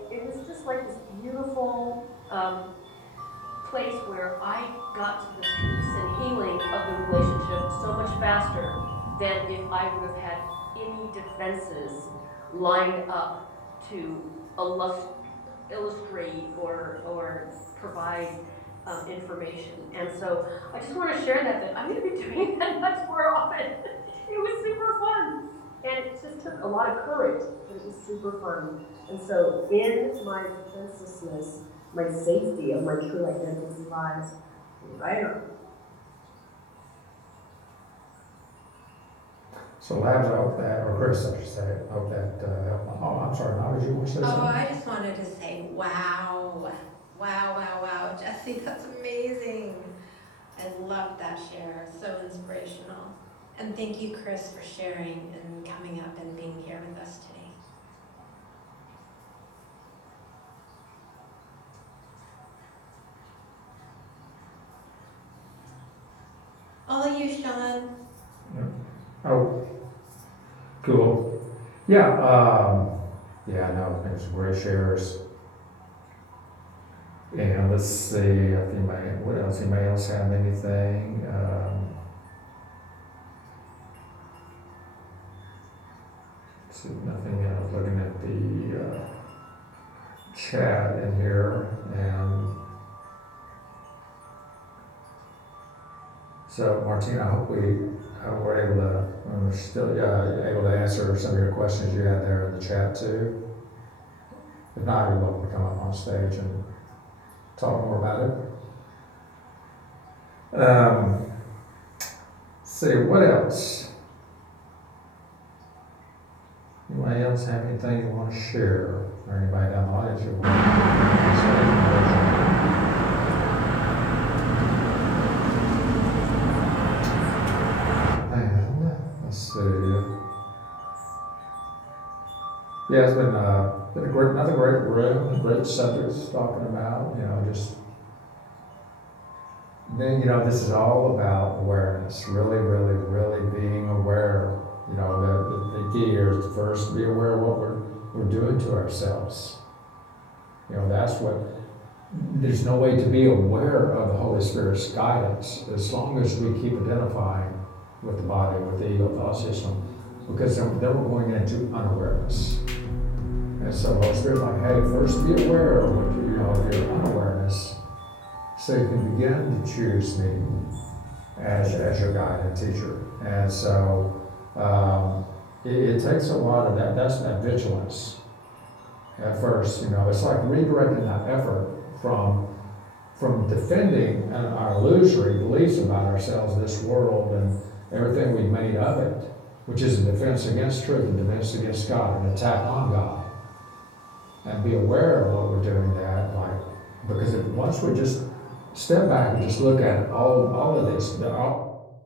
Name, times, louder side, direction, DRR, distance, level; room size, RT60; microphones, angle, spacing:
voice 1, 0.1-0.8 1.1-2.0 2.3-2.7 3.6-8.7 9.1-10.4 10.7-11.9 12.5-13.2 13.8-14.2 14.6-15.0 15.7-17.5 17.8-18.4 18.9-23.7 24.1-25.3 25.8-27.3 27.7-28.7 29.1-31.4 31.9-34.2 34.8-35.4, left 1 dB, 15° left, -4 dB, 0.7 m, -29 dB
voice 2, 2.9-12.7 13.5-14.6 15.1-20.2 20.8-21.0 23.9-24.5 25.7-25.9 26.5-26.6 27.8-28.2 29.0-29.3 30.9-31.4 31.7-32.0 34.5-35.0 35.8-44.5 50.0-50.6 53.1-53.5 55.6-55.7 56.3-56.7 57.0-66.9 68.2-201.5, equal, 35° right, -4 dB, 0.6 m, -26 dB
voice 3, 44.2-46.9 47.1-53.1 53.5-57.5 66.9-67.9, right 1 dB, 60° right, -3 dB, 1.0 m, -32 dB
sound 1, 120.4-128.2, right 2 dB, 85° right, 0.6 m, -21 dB
Drone Ambient Glitch, 158.8-167.2, left 3 dB, 75° left, 0.3 m, -32 dB
sound 2, 162.0-164.4 164.7-167.1, equal, 45° left, 0.8 m, -27 dB
4.0 x 2.1 x 3.6 m, 0.93 s
head